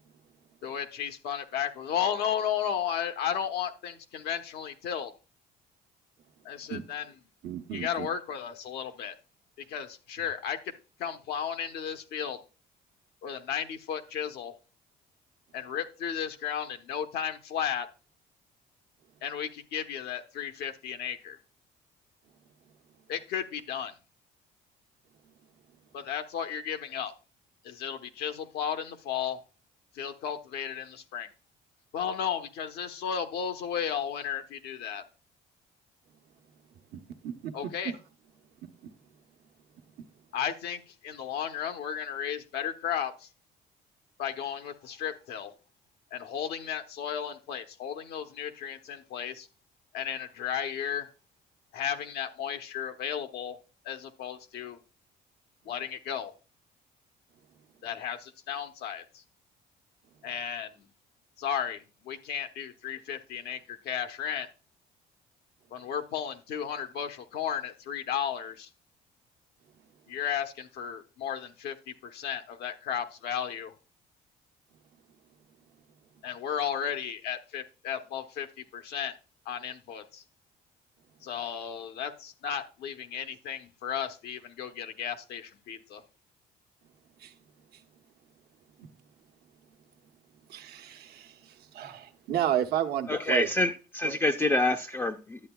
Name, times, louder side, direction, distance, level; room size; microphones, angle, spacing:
voice 1, 0.6-5.1 6.4-7.1 7.7-9.1 9.7-10.7 11.0-12.4 13.2-14.5 15.5-17.9 19.2-21.4 23.1-23.9 25.9-27.1 27.6-29.4 29.9-31.3 31.9-35.0 37.5-37.9 40.3-43.3 44.2-45.5 46.1-49.5 49.9-51.1 51.7-53.6 53.8-54.8 55.7-56.3 57.8-59.2 60.2-60.9 61.4-64.5 65.7-68.7 70.1-73.7 76.2-79.1 79.5-80.2 81.2-86.0, left 8 dB, 75° left, 0.9 m, -34 dB
voice 2, 7.4-8.1 36.9-37.7 87.2-87.3 88.8-88.9 90.5-93.5, right 10 dB, 70° right, 1.0 m, -32 dB
voice 3, 93.1-95.5, left 2 dB, 15° left, 0.5 m, -27 dB
11.0 x 7.9 x 2.3 m
cardioid pair, 110°, 17 cm